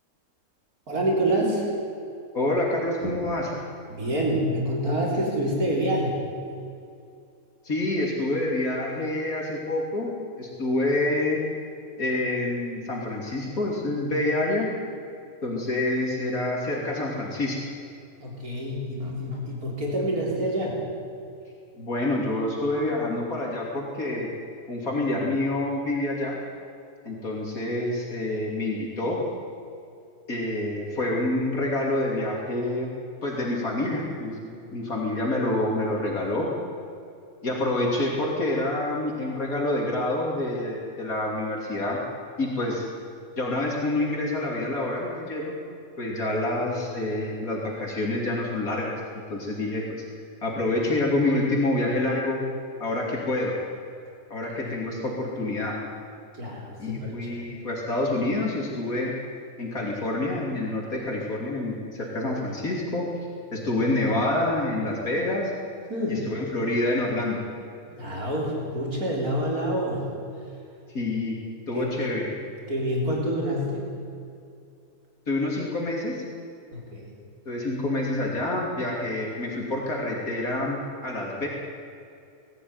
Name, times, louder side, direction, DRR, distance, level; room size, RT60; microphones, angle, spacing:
voice 1, 0.9-1.7 3.0-3.1 3.9-6.3 18.2-20.8 54.4-54.7 56.3-57.5 65.9-66.3 67.9-70.1 71.7-72.2 72.7-73.9 76.7-77.1, right 1 dB, 75° right, -2 dB, 4.6 m, -27 dB
voice 2, 2.3-3.5 7.6-11.4 12.0-14.7 15.4-17.6 21.8-24.3 24.7-26.4 27.0-29.2 30.3-32.9 33.2-36.5 37.4-42.0 42.4-42.8 43.4-45.6 46.0-49.0 49.3-50.0 50.4-52.4 52.8-53.5 54.3-55.8 56.8-59.1 59.6-63.1 63.5-65.5 66.1-67.4 70.9-71.4 71.7-72.3 75.3-76.2 77.5-81.5, left 2 dB, 70° left, -2 dB, 3.5 m, -27 dB
20.0 x 14.5 x 9.6 m, 2.5 s
omnidirectional pair, 1.6 m